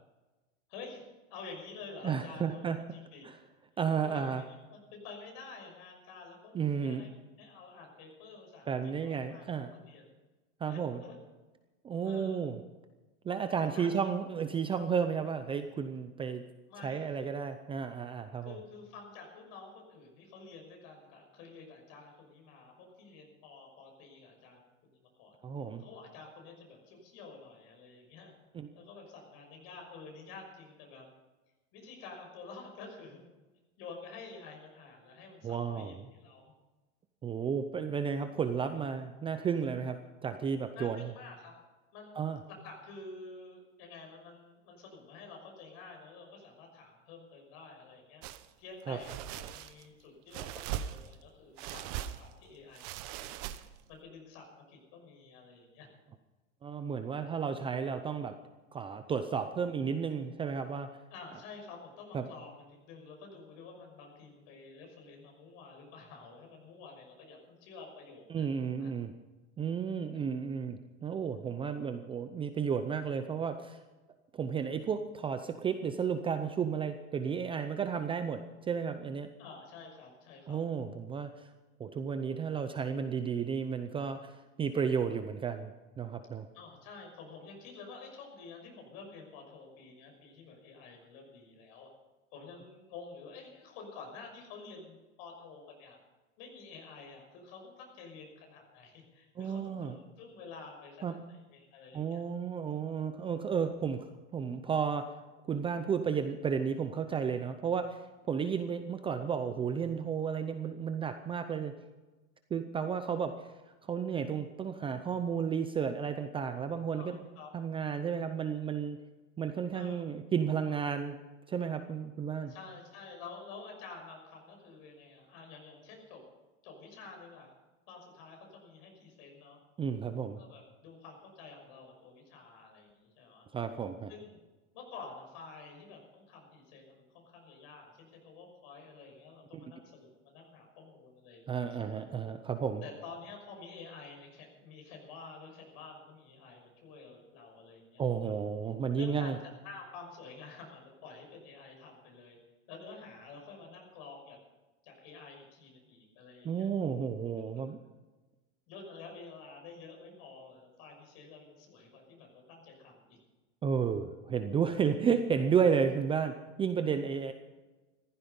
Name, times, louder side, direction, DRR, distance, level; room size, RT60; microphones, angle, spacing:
voice 1, 0.7-1.0 1.3-2.6 3.1-3.3 4.0-7.1 7.3-10.0 10.7-11.2 12.0-12.4 13.7-14.0 16.7-17.0 18.4-25.4 25.8-28.3 28.7-31.1 31.7-33.2 33.8-36.5 40.8-41.5 41.9-42.3 42.6-48.2 48.6-53.3 53.9-55.9 61.1-68.5 68.8-68.9 70.1-70.2 79.4-80.6 86.5-91.9 92.3-96.0 96.4-102.2 116.9-117.5 119.7-120.0 122.5-126.2 126.6-127.5 127.9-129.6 130.4-133.5 134.1-134.4 134.7-142.0 142.8-148.3 148.9-149.3 149.6-152.4 152.7-154.4 154.8-156.7 157.5-157.6 158.7-163.2, left 4 dB, 50° left, 2 dB, 6.1 m, -50 dB
voice 2, 2.0-2.8 3.2-3.4 3.8-4.4 6.5-7.0 8.7-9.7 10.6-11.0 11.8-12.6 13.2-16.4 16.8-18.6 25.4-25.8 28.5-28.7 35.4-36.1 37.2-41.1 42.2-42.4 48.9-49.0 56.6-58.3 58.7-60.9 62.1-62.3 68.3-69.1 69.6-73.8 74.3-79.3 80.5-81.5 81.8-86.5 99.4-100.0 101.0-101.2 101.9-105.1 105.5-111.7 112.5-113.5 113.8-117.2 117.5-119.0 119.4-121.2 121.5-122.5 129.8-130.4 133.5-134.1 139.5-139.6 141.5-142.8 148.0-149.4 156.4-157.8 163.6-167.3, right 6 dB, 15° right, 9 dB, 0.6 m, -33 dB
sound 1, 48.2-48.5 49.0-49.9 50.3-51.2 51.6-52.3 52.7-53.9, right 11 dB, 45° right, 1.0 m, -40 dB
15.5 x 15.0 x 5.4 m, 1.2 s
supercardioid pair, 145°, 35 cm